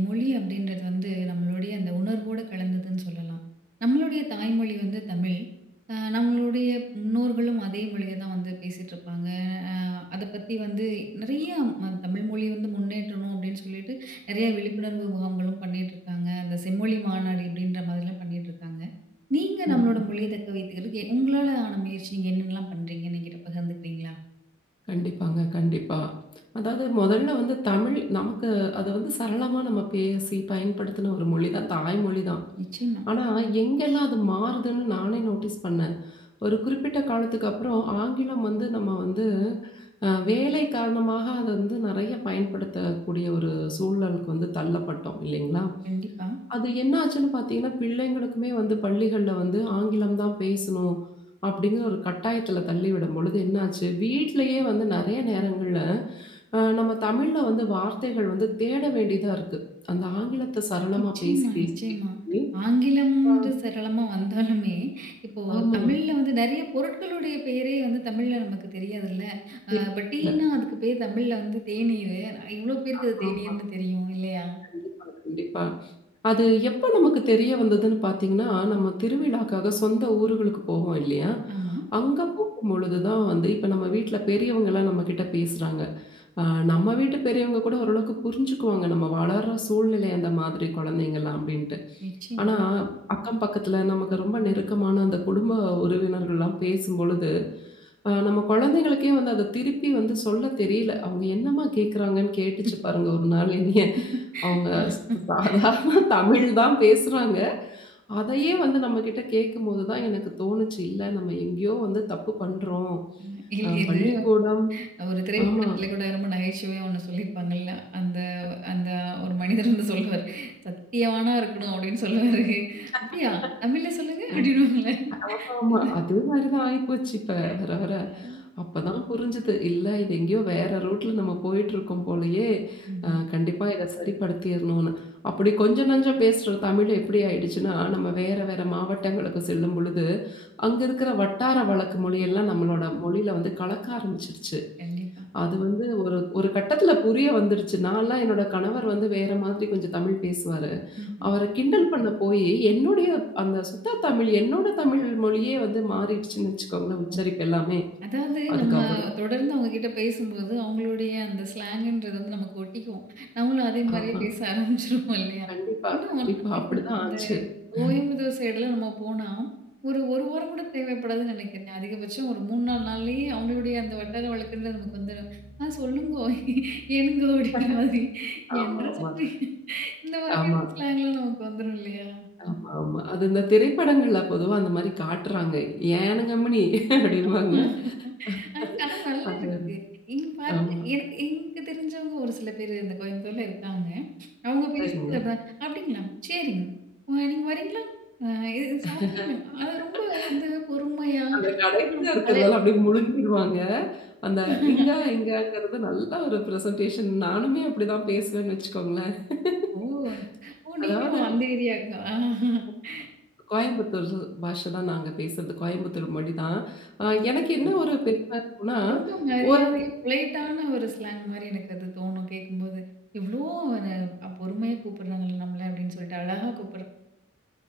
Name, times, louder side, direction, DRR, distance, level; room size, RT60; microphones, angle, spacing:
voice 1, 0.0-3.4 3.8-5.5 5.9-18.9 19.3-24.2 32.6-33.1 45.8-46.4 61.0-62.2 62.5-74.6 81.5-81.8 92.0-92.5 104.3-105.2 105.4-105.6 111.1-111.2 113.2-114.2 114.7-125.5 125.8-125.9 127.4-127.6 128.0-128.4 132.9-133.2 142.2-142.3 144.8-145.3 151.0-151.3 157.1-157.2 158.0-165.5 165.9-166.3 166.7-167.4 167.7-169.5 169.8-175.2 175.6-182.3 187.2-189.8 190.1-194.0 194.4-196.7 197.1-197.9 198.2-201.4 201.8-202.5 204.4-205.1 209.7-213.1 217.3-217.4 218.9-222.8 223.1-226.8, right 1 dB, 40° right, 2 dB, 1.1 m, -28 dB
voice 2, 19.7-20.1 24.9-26.1 26.5-32.4 33.1-36.0 36.4-39.6 40.0-45.7 46.5-51.0 51.4-59.6 59.9-61.7 62.3-62.5 63.3-63.5 65.5-65.9 69.7-69.8 70.2-70.4 73.2-73.5 74.7-75.7 76.2-91.8 92.4-97.5 98.0-104.1 104.4-104.9 105.3-113.0 113.6-114.7 115.4-115.8 124.3-124.5 125.2-144.6 145.3-157.9 158.5-159.1 163.9-164.3 165.5-166.0 166.3-167.4 167.7-167.9 177.5-177.6 178.5-179.1 180.3-180.7 182.4-187.7 188.3-189.7 190.5-190.8 194.8-195.2 198.8-199.3 200.1-200.4 201.3-203.9 204.2-209.7 210.0-210.2 210.8-211.3 213.5-219.0 219.4-219.7, left 1 dB, 25° left, 4 dB, 0.7 m, -25 dB
sound 1, 172.7-178.0, equal, 45° left, 1.3 m, -47 dB
11.5 x 10.0 x 2.3 m, 0.88 s
head